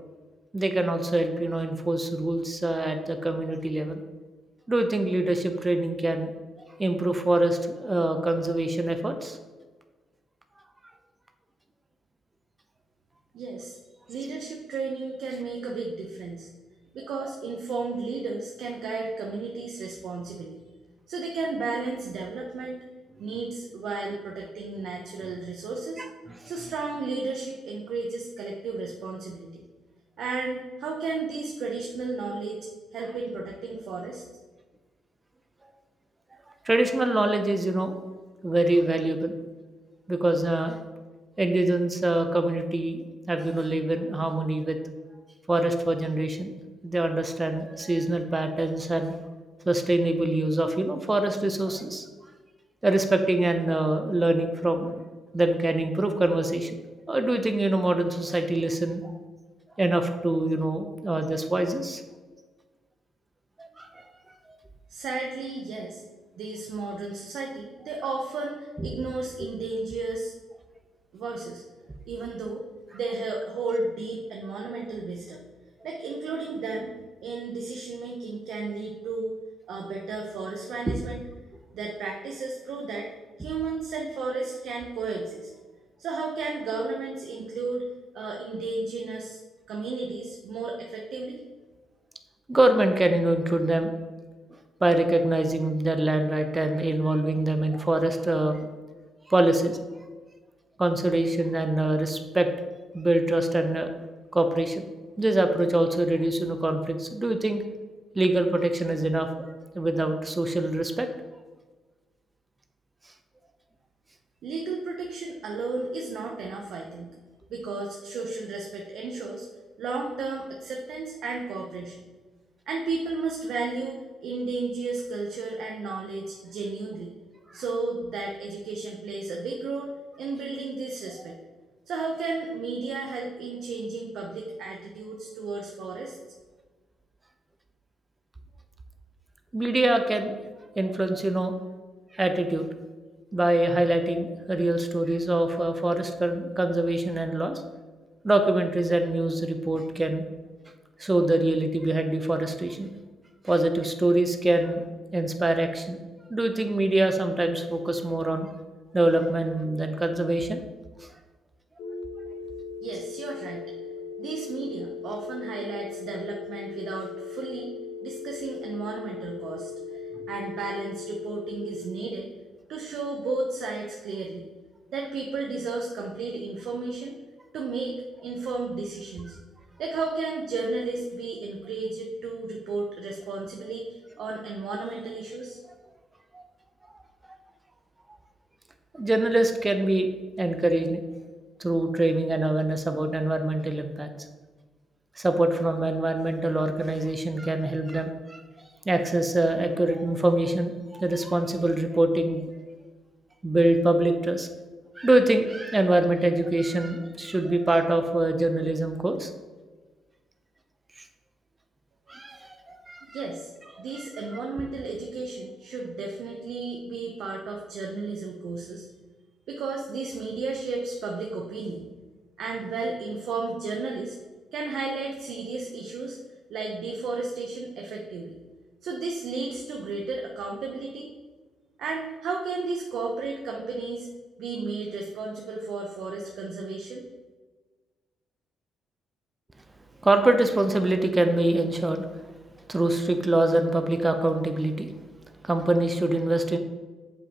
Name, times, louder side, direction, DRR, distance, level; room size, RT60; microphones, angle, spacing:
voice 1, 0.5-4.0 4.7-6.3 6.8-9.4 26.0-26.4 36.6-38.0 38.4-39.3 40.1-40.8 41.4-44.8 45.5-46.5 46.8-49.1 49.7-52.1 52.8-55.0 55.3-56.8 57.1-59.1 59.8-62.0 63.6-64.1 92.5-93.9 94.8-98.6 99.3-99.8 100.8-102.5 102.9-103.9 104.3-104.8 105.2-107.6 108.1-109.5 109.7-111.1 139.5-140.4 140.8-141.6 142.1-142.7 143.3-147.6 148.2-150.2 151.0-152.9 153.4-154.9 155.1-156.0 156.3-158.5 158.9-160.6 186.3-186.4 187.3-187.4 188.9-190.1 190.4-191.0 191.6-194.1 195.2-198.4 198.9-202.4 203.4-204.5 205.0-209.3 212.1-213.2 213.8-214.1 240.0-242.1 242.7-244.9 245.4-246.6, right 2 dB, 20° right, 7 dB, 0.6 m, -25 dB
voice 2, 13.3-13.8 14.1-16.5 16.9-20.6 21.1-22.8 23.2-26.0 26.4-29.6 30.2-34.2 64.9-66.0 66.4-70.3 71.1-71.6 72.1-72.6 72.9-75.4 75.8-79.4 79.7-81.2 81.7-83.1 83.4-85.5 86.0-87.9 88.1-89.4 89.7-91.4 114.4-117.1 117.5-119.5 119.8-122.0 122.7-127.1 127.5-129.9 130.2-131.4 131.9-136.2 162.8-163.7 164.2-167.7 168.0-170.0 170.3-172.3 172.7-174.5 174.9-177.2 177.5-179.4 179.8-185.6 213.1-213.5 213.8-218.9 219.5-221.9 222.4-224.1 224.5-226.2 226.5-228.4 228.8-231.1 231.8-234.1 234.4-237.0, right 3 dB, 70° right, 0 dB, 0.7 m, -33 dB
sound 1, 161.8-171.8, left 4 dB, 90° left, 1.0 m, -38 dB
7.3 x 5.1 x 2.9 m, 1.3 s
cardioid pair, 90°, 0 cm